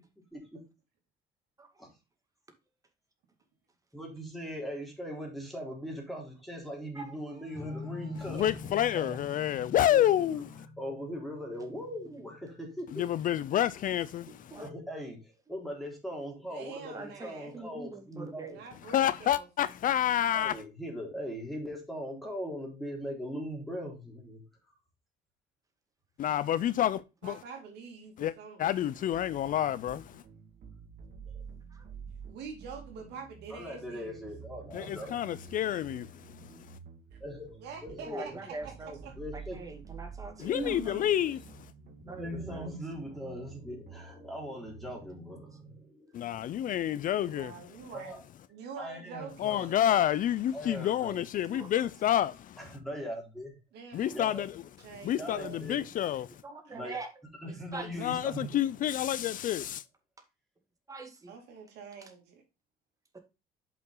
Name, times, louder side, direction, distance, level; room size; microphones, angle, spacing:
voice 1, 0.3-0.6 1.8-1.9 3.9-8.4 9.9-10.0 10.3-10.4 10.8-13.0 14.6-18.6 20.3-24.4 31.3-31.4 33.5-35.2 37.2-38.4 39.2-39.9 40.4-41.0 41.8-46.2 47.9-48.2 48.8-49.7 50.5-51.2 52.6-53.5 54.1-54.5 55.1-55.8 56.7-57.0 57.4-58.6, equal, ahead, 3.6 m, -40 dB
sound 1, 7.5-15.1, left 3 dB, 15° left, 2.4 m, -47 dB
voice 2, 7.7-8.5 8.9-9.2 14.5-14.7 16.9-18.6 31.7-31.8 38.1-39.0 39.3-41.0 42.1-42.8 51.5-51.7 56.4-57.1 57.5-57.9 60.9-61.3 63.1-63.2, right 3 dB, 20° right, 2.0 m, -43 dB
voice 3, 8.3-10.7 12.9-14.6 18.9-20.6 26.2-27.4 28.2-28.3 28.6-30.2 34.7-36.8 40.4-41.7 46.1-47.5 49.4-52.6 53.9-54.6 55.0-56.4 58.0-59.8, left 11 dB, 55° left, 0.5 m, -29 dB
voice 4, 16.5-17.6 18.4-19.5 27.2-29.1 32.3-34.3 37.1-37.2 37.6-39.2 47.2-48.2 48.5-50.2 53.7-54.3 54.8-55.9 56.7-56.8 61.3-62.4, right 5 dB, 80° right, 2.6 m, -46 dB
sound 2, 29.1-45.1, right 6 dB, 55° right, 1.9 m, -49 dB
7.2 x 5.8 x 3.8 m
cardioid pair, 110°, 17 cm